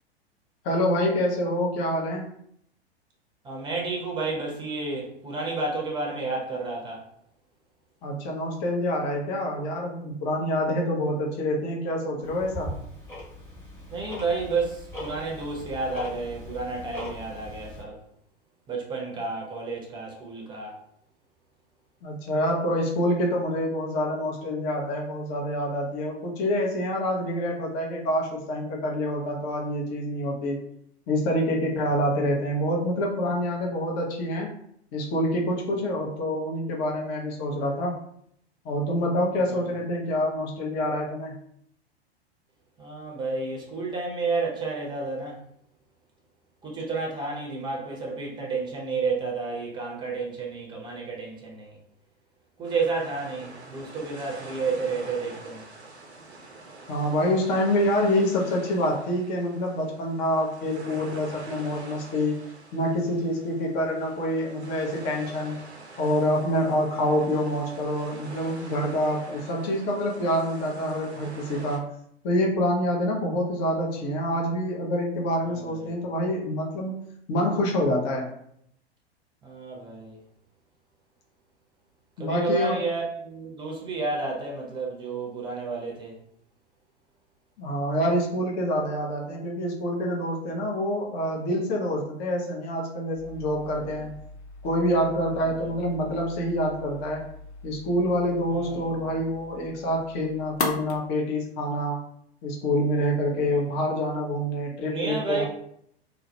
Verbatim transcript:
Hello भाई, कैसे हो? क्या हाल है? हाँ, मैं ठीक हूँ भाई। बस ये पुरानी बातों के बारे में याद कर रहा था। अच्छा, नॉस्टैल्जिया आ रहा है क्या? यार, पुरानी यादें तो बहुत अच्छी रहती हैं। क्या सोच रहे हो ऐसा? नहीं भाई, बस पुराने दोस्त याद आ गए, पुराना टाइम याद आ गया सब। बचपन का, कॉलेज का, स्कूल का। अच्छा यार, पूरा स्कूल के तो मुझे भी बहुत ज्यादा नॉस्टैल्जिया आता है, बहुत ज्यादा याद आती है। और कुछ चीजें ऐसी हैं यार, आज रिग्रेट होता है कि काश उस टाइम पे कर लिया होता तो आज ये चीज नहीं होती। इस तरीके के ख्याल आते रहते हैं। बहुत मतलब पुरानी यादें बहुत अच्छी हैं स्कूल की, कुछ कुछ और तो उन्हीं के बारे में मैं भी सोच रहा था। और तुम बताओ, क्या सोच रहे थे? क्या नॉस्टैल्जिया आ रहा है तुम्हें? हाँ भाई, स्कूल टाइम में यार अच्छा रहता था ना। कुछ इतना था नहीं दिमाग पे, सर पे इतना टेंशन नहीं रहता था। ये काम का टेंशन नहीं, कमाने का टेंशन नहीं, कुछ ऐसा था नहीं। दोस्तों के साथ भी ऐसे रहते थे एकदम। हाँ भाई, उस टाइम में यार यही सबसे अच्छी बात थी कि मतलब बचपन था, खेल कूद, बस अपने मौज मस्ती, ना किसी चीज की फिक्र, ना कोई मतलब ऐसी टेंशन। और अपने और खाओ पियो मौज करो, मतलब घर का सब चीज का मतलब प्यार मिलता था हर हर किसी का। तो ये पुरानी यादें ना बहुत ज्यादा अच्छी हैं। आज भी अगर इनके बारे में हाँ सोचते भाई। हैं तो भाई मतलब मन खुश हो जाता है। हाँ भाई, कभी बाकी कभार अब यार दोस्त भी याद आते हैं, मतलब जो पुराने वाले थे। हाँ यार, स्कूल के ज्यादा याद आते हैं क्योंकि स्कूल के जो दोस्त थे ना वो अ, दिल से दोस्त थे। ऐसे नहीं आजकल जैसे हम जॉब करते हैं, कोई भी याद करता है तो मतलब मतलब से ही याद करता है। स्कूल वाले दोस्त और भाई वो एक साथ खेलना कूदना, पेटीज खाना, स्कूल में रह करके हाँ। बाहर जाना घूमने, ट्रिप दुनिया ट्रिप। भाई,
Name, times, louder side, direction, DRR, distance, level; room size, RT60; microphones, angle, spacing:
voice 1, 0.6-2.3 8.0-12.7 22.0-30.6 31.1-34.5 34.9-38.0 38.6-41.3 56.9-62.4 62.7-65.6 66.0-71.9 72.2-77.0 77.3-78.3 82.2-82.8 87.6-94.1 94.6-97.2 97.6-102.0 102.4-105.4, equal, 30° left, -1 dB, 0.6 m, -26 dB
voice 2, 3.4-7.0 13.9-18.0 18.7-20.8 39.4-39.7 42.8-45.4 46.6-51.8 52.6-55.6 75.5-75.9 79.4-80.2 82.2-86.2 95.6-95.7 98.5-99.2 103.3-103.8 104.8-105.4, right 3 dB, 15° right, -1 dB, 0.6 m, -31 dB
Tick-tock, 12.2-17.8, left 1 dB, 5° left, 0.9 m, -40 dB
sound 1, 52.6-71.8, right 2 dB, 90° right, 0.5 m, -45 dB
sound 2, 93.1-100.9, left 3 dB, 85° left, 0.5 m, -39 dB
2.3 x 2.0 x 2.7 m, 0.70 s
figure-of-eight pair, 95°, 32 cm